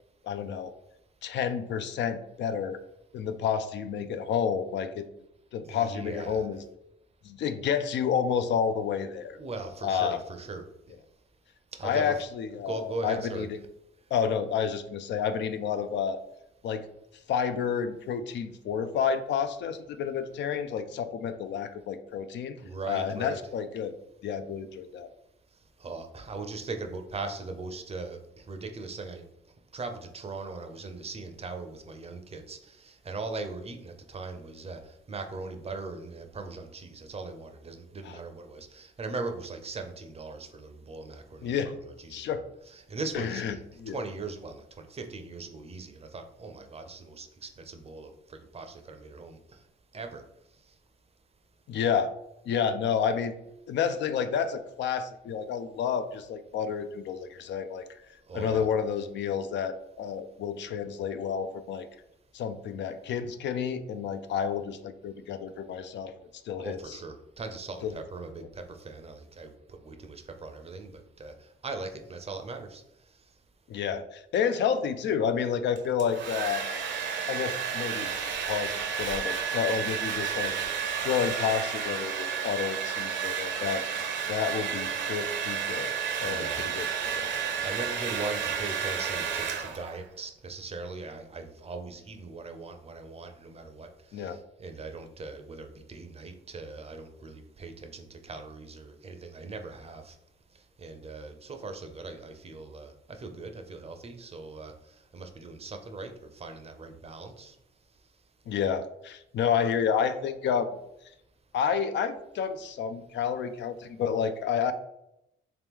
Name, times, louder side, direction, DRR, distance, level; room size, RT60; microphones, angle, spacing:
voice 1, 0.2-0.7 1.2-2.8 3.1-5.1 5.5-6.6 7.2-9.4 9.8-10.2 11.8-13.6 14.1-16.2 16.6-16.9 17.3-22.6 22.9-23.9 24.2-25.1 38.0-38.2 41.4-41.8 42.1-42.4 43.1-44.0 51.7-52.1 52.5-53.4 53.7-58.0 58.3-61.9 62.3-66.1 66.4-67.0 67.8-67.9 73.7-76.6 77.3-78.1 78.4-80.5 81.0-83.8 84.3-85.9 86.2-87.3 94.1-94.4 108.5-110.8 111.5-114.7, left 7 dB, 65° left, 10 dB, 0.4 m, -30 dB
voice 2, 5.6-6.5 9.3-10.6 11.8-12.2 12.5-13.5 22.6-23.5 25.8-29.2 29.7-49.6 49.9-50.2 58.3-58.7 66.6-72.8 86.2-86.7 87.6-100.2 100.5-107.6, right 3 dB, 30° right, 6 dB, 0.6 m, -40 dB
Domestic sounds home sounds, 75.8-90.0, right 7 dB, 65° right, 0.7 m, -31 dB
3.3 x 3.0 x 3.5 m, 0.82 s
cardioid pair, 90°, 20 cm